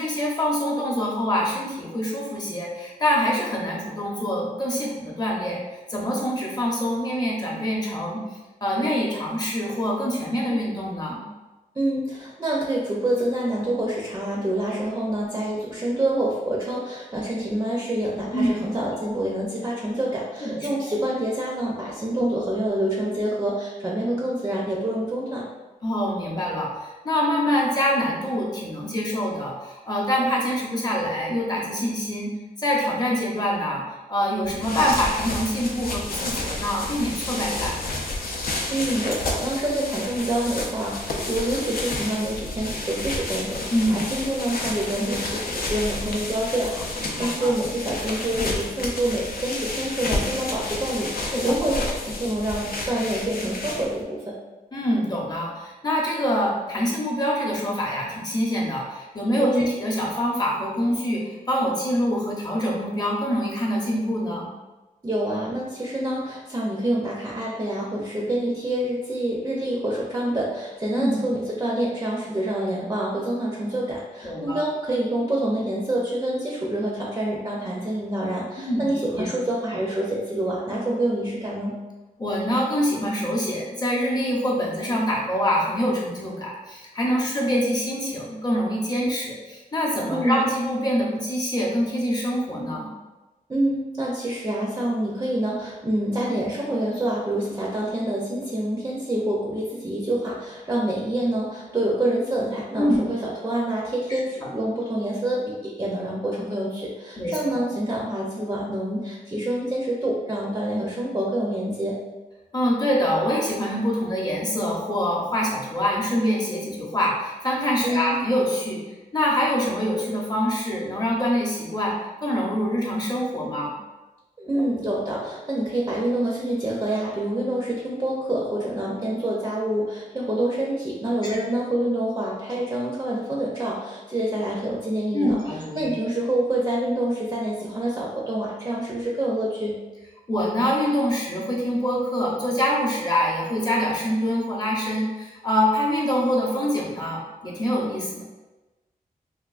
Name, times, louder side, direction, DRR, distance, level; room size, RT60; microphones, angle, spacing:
voice 1, 0.0-8.2 8.6-11.2 18.3-18.5 20.4-20.6 25.8-32.3 32.6-37.8 43.7-44.1 47.0-47.5 51.3-51.5 54.7-64.5 71.0-71.1 74.2-74.6 78.6-79.3 82.2-92.9 102.8-103.1 104.1-104.5 107.2-107.4 112.5-118.8 119.1-123.7 131.2-131.4 135.1-135.9 140.3-148.2, equal, 25° left, -3 dB, 0.7 m, -25 dB
voice 2, 11.7-25.4 38.7-54.4 59.4-59.7 65.0-81.8 90.1-90.5 93.5-112.0 117.8-118.2 124.4-139.8, right 1 dB, 20° right, -4 dB, 0.4 m, -27 dB
sound 1, 34.4-54.0, left 2 dB, 85° left, 0.5 m, -30 dB
3.4 x 2.6 x 2.3 m, 1.1 s
wide cardioid pair, 135°, 15 cm